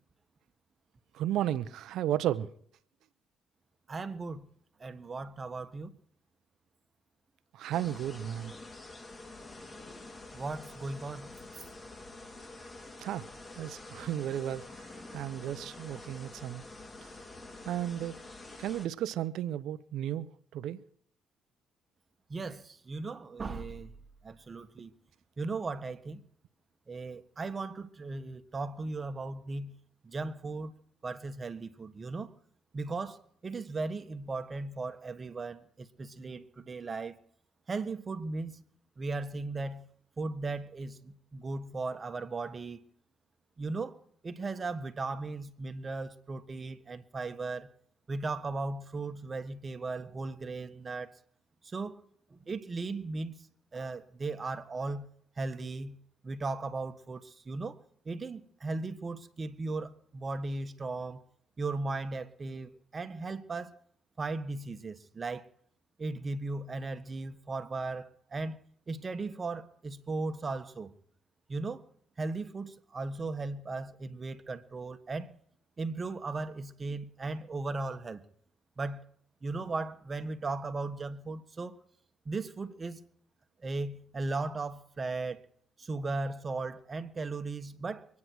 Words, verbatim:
Good morning. Hi, what's up? I am good. And what about you? I'm good, man. What's going on? Ah, it's going very well. I'm just working with some. And uh, can we discuss something about new today? Yes, you know, eh, absolutely. You know what I think? Eh, I want to tr- talk to you about the junk food versus healthy food, you know, because it is very important for everyone, especially in today life. Healthy food means we are seeing that food that is good for our body, you know it has a vitamins, minerals, protein and fiber. We talk about fruits, vegetable, whole grain, nuts. So it lean means uh, they are all healthy. We talk about foods, you know eating healthy foods keep your body strong, your mind active and help us fight diseases. Like it give you energy for work and study for sports also. you know, Healthy foods also help us in weight control and improve our skin and overall health. But you know what, when we talk about junk food, so this food is a, a lot of fat, sugar, salt, and calories, but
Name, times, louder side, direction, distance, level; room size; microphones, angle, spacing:
voice 1, 1.1-2.5 7.5-8.5 13.0-13.3 13.6-14.7 15.1-16.6 17.6-18.2 18.6-20.8, right 11 dB, 75° right, 0.8 m, -33 dB
voice 2, 3.9-4.5 4.8-6.0 10.3-11.3 11.5-11.6 22.3-23.9 24.2-24.9 25.4-26.2 26.9-29.8 30.0-30.8 31.0-32.3 32.7-37.2 37.7-38.6 39.0-39.9 40.2-42.8 43.6-44.0 44.2-47.7 48.1-51.1 51.7-52.0 52.3-53.4 53.7-55.1 55.4-56.0 56.2-57.7 58.0-61.2 61.6-63.8 64.2-65.5 66.0-68.6 68.9-70.9 71.5-71.8 72.2-75.3 75.8-78.2 78.8-79.0 79.4-81.8 82.2-83.0 83.6-85.4 85.8-88.1, right 3 dB, 35° right, 1.5 m, -37 dB
sound 1, 7.7-18.9, left 2 dB, 30° left, 2.0 m, -47 dB
25.0 x 9.6 x 4.7 m
supercardioid pair, 65°, 0 cm